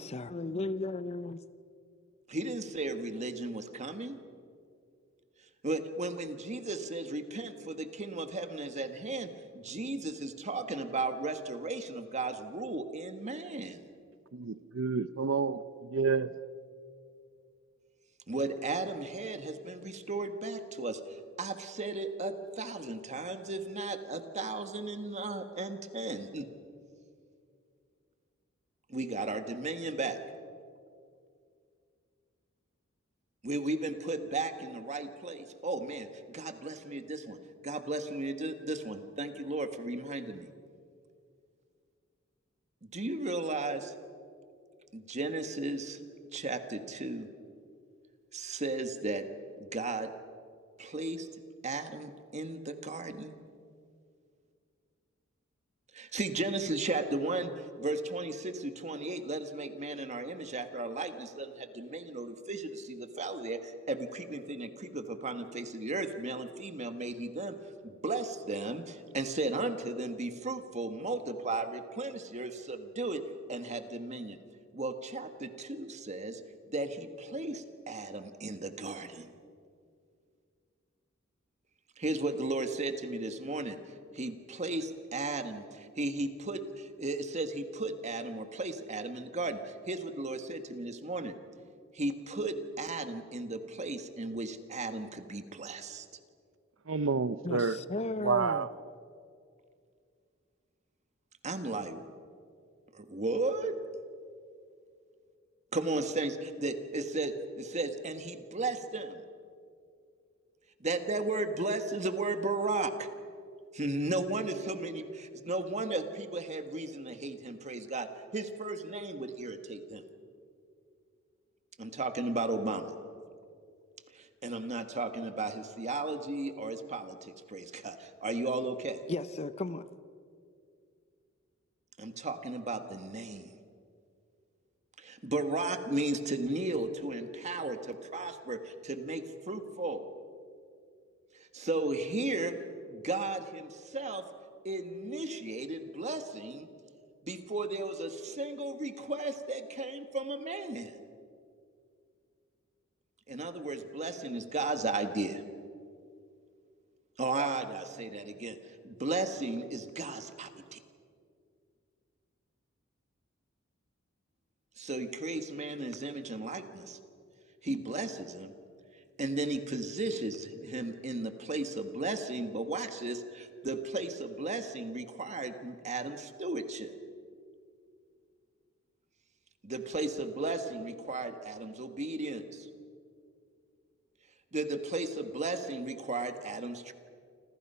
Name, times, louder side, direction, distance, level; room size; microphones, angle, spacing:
voice 1, 0.0-1.4 97.4-98.7 129.1-129.9, left 2 dB, 30° left, 0.7 m, -35 dB
voice 2, 2.3-4.2 5.6-13.8 18.3-26.5 28.9-30.2 33.4-37.4 37.6-40.5 42.9-43.9 44.9-46.0 46.3-47.3 48.3-49.2 49.6-50.1 50.8-51.3 51.6-53.3 55.9-57.5 57.8-67.6 67.8-73.2 73.5-74.4 74.7-76.4 76.7-79.3 82.0-83.8 84.1-91.3 91.9-96.0 101.4-102.0 102.9-103.7 105.7-109.2 110.8-113.1 113.7-118.1 118.3-120.0 121.8-122.9 124.1-129.0 132.0-133.5 135.0-140.0 141.3-142.5 142.9-144.2 144.6-146.7 147.2-150.9 153.3-155.4 157.2-158.6 158.8-160.8 164.8-167.0 167.6-168.5 169.2-176.9 179.6-182.7 184.5-186.9, right 2 dB, 35° right, 1.6 m, -35 dB
voice 3, 14.4-16.3 96.9-97.8 98.2-98.7, right 5 dB, 75° right, 0.6 m, -29 dB
28.5 x 26.0 x 5.7 m
head